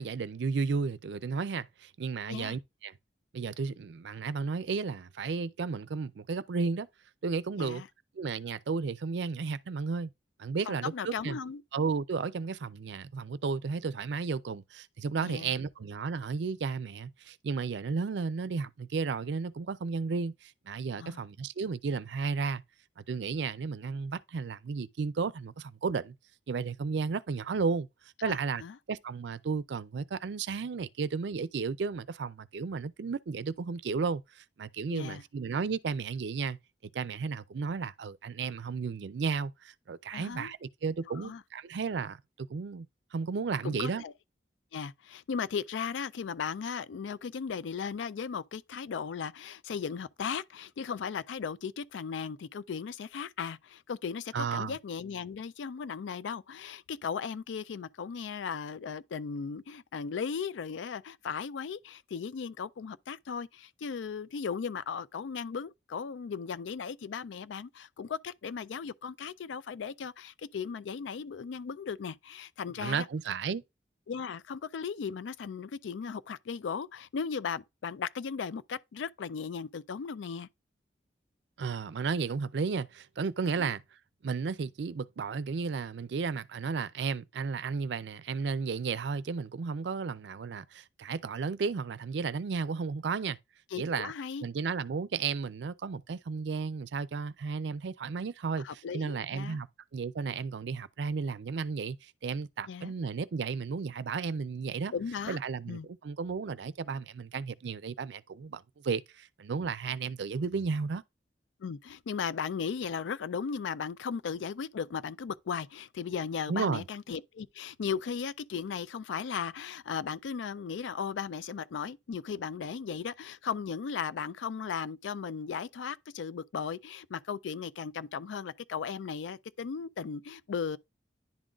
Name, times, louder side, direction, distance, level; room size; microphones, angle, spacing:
voice 1, 0.0-2.9 3.3-6.9 7.2-7.8 8.2-10.1 10.4-11.4 11.7-22.6 23.0-26.1 26.5-27.9 28.2-28.6 28.9-36.6 36.9-42.9 43.1-44.0 54.3-54.8 72.8-73.6 81.6-83.8 84.2-93.4 93.8-94.1 94.4-98.6 98.9-99.7 99.9-104.9 105.3-111.0 116.5-116.8, right 5 dB, 75° right, 0.4 m, -33 dB
voice 2, 10.7-11.6 15.2-15.5 21.0-21.2 28.2-28.7 34.9-35.2 40.1-40.5 41.1-41.4 43.6-44.1 44.7-73.1 74.1-80.5 83.6-83.7 93.7-94.4 98.6-99.6 102.7-102.9 104.9-105.4 105.7-105.9 111.6-130.8, left 6 dB, 90° left, 0.4 m, -36 dB
10.5 x 3.8 x 2.4 m
head